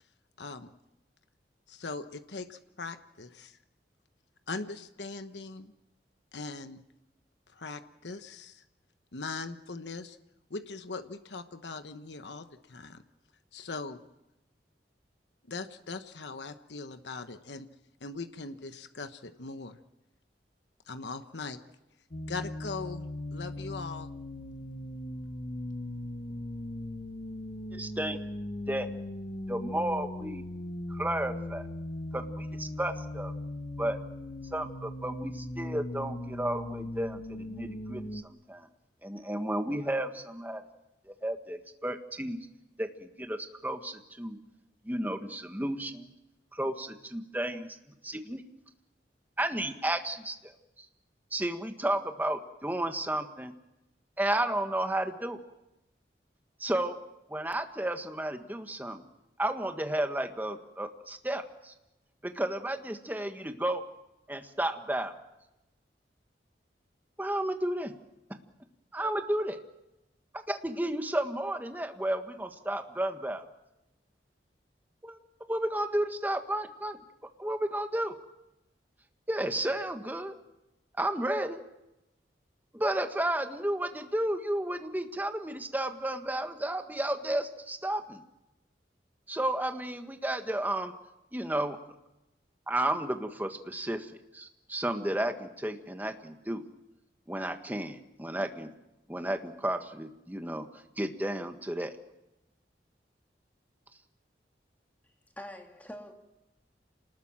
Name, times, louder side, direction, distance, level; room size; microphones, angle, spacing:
voice 1, 0.4-0.7 1.7-3.6 4.5-5.7 6.3-6.8 7.5-8.6 9.1-10.2 10.5-13.0 13.5-14.0 15.5-17.7 18.0-19.8 20.9-21.6 22.3-24.1, left 3 dB, 85° left, 1.2 m, -40 dB
sound 1, 22.1-38.2, left 1 dB, 45° left, 1.2 m, -39 dB
voice 2, 27.7-28.2 28.7-28.9 29.5-30.4 30.9-31.7 32.1-33.3 33.8-34.0 34.5-38.7 39.0-40.6 41.1-42.4 42.8-44.4 44.8-46.1 46.5-47.7 48.0-48.4 49.4-50.5 51.3-53.5 54.2-55.4 56.6-56.9 57.3-59.0 59.4-61.7 62.2-63.8 64.3-65.1 67.2-67.9 68.9-69.6 70.5-73.4 75.0-75.2 75.5-77.0 77.4-78.1 79.3-80.3 80.9-81.6 82.7-88.2 89.3-90.9 91.3-91.8 92.7-96.7 97.3-98.7 99.1-100.7 101.0-101.9, right 1 dB, 10° right, 1.6 m, -32 dB
voice 3, 105.0-106.1, left 1 dB, 10° left, 2.7 m, -45 dB
27.5 x 19.5 x 7.5 m
head